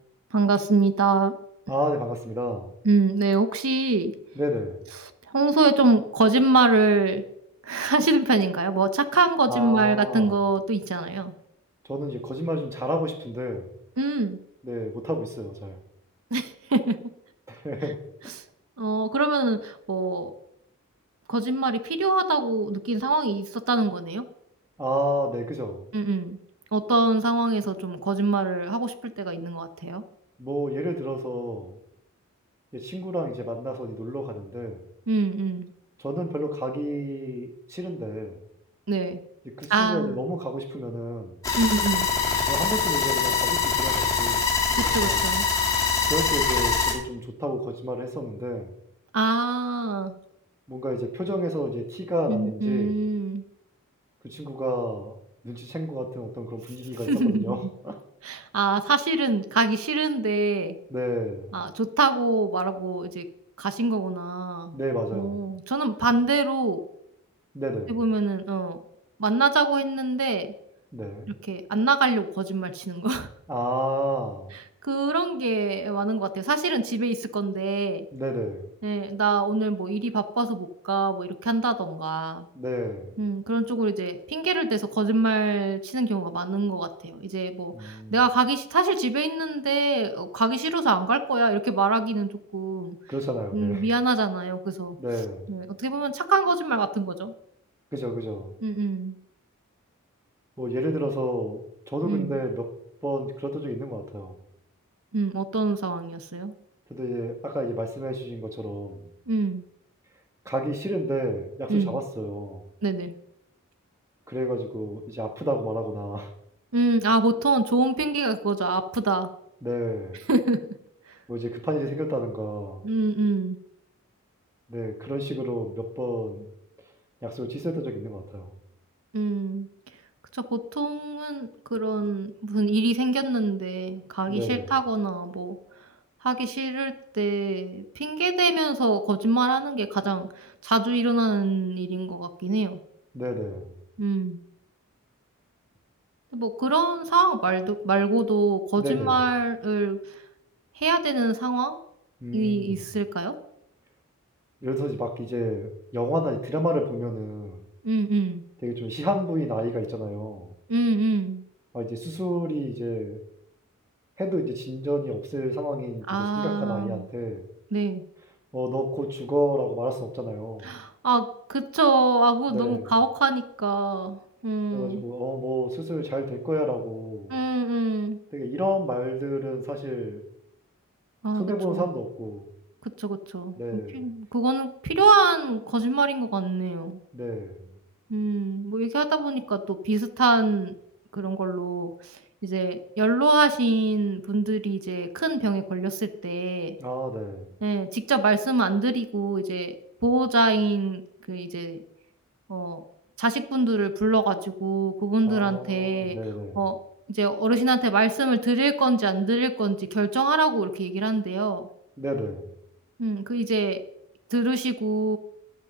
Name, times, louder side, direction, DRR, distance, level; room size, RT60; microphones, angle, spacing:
voice 1, 0.3-1.3 2.8-4.1 5.3-7.2 7.6-11.3 14.0-14.4 16.3-17.0 18.8-20.3 21.3-24.2 25.9-26.4 26.7-30.0 35.1-35.7 38.9-39.2 39.7-40.2 41.5-42.1 44.8-45.5 49.1-50.1 52.3-53.4 57.1-57.7 58.2-60.8 61.5-63.2 63.6-64.8 65.1-66.8 67.9-68.8 69.2-70.5 71.3-73.3 74.8-78.0 78.8-82.5 83.2-93.0 93.5-95.0 95.5-97.3 98.6-99.2 102.0-102.4 105.1-106.5 109.3-109.7 111.7-112.0 112.8-113.1 116.7-119.3 120.3-120.6 122.8-123.6 129.1-129.7 130.3-135.6 136.2-142.8 144.0-144.4 146.3-150.0 150.8-151.8 152.3-153.3 157.8-158.4 160.7-161.4 166.1-167.0 167.7-168.0 170.6-175.0 177.3-178.2 181.2-181.4 181.7-181.9 183.0-187.0 188.1-190.7 191.1-191.9 192.4-196.8 197.6-199.7 200.0-201.0 201.3-201.8 202.5-202.8 203.2-206.2 206.5-206.8 207.1-211.6 213.0-213.8 214.3-215.2, right 3 dB, 75° right, 11 dB, 1.0 m, -24 dB
voice 2, 1.7-2.7 4.3-4.8 9.5-10.3 11.9-13.7 14.6-15.8 17.5-18.0 24.8-25.9 30.4-31.7 32.7-34.8 36.0-38.4 39.6-41.4 42.5-45.3 46.1-48.7 50.7-53.0 54.2-55.2 55.4-57.6 57.8-58.0 60.9-61.6 64.7-65.4 67.5-67.9 70.9-71.3 73.5-74.5 78.1-78.7 82.5-83.2 87.7-88.1 93.1-93.9 95.0-95.5 97.9-98.5 100.6-102.6 103.0-104.4 106.9-109.1 110.4-112.7 114.3-116.3 119.6-120.2 121.3-122.8 124.7-126.5 127.2-128.5 134.3-134.7 143.1-143.7 148.8-149.2 152.2-152.8 154.6-157.6 158.6-160.5 161.7-163.2 164.2-167.4 168.5-170.7 172.5-172.9 174.7-177.3 178.3-180.2 181.4-182.5 183.6-184.0 187.1-187.6 196.8-197.5 205.3-206.6 212.0-212.5, equal, 15° right, 4 dB, 1.4 m, -30 dB
sound 1, 41.4-46.9, left 5 dB, 15° left, 2.3 m, -24 dB
10.5 x 8.4 x 6.6 m, 0.78 s
head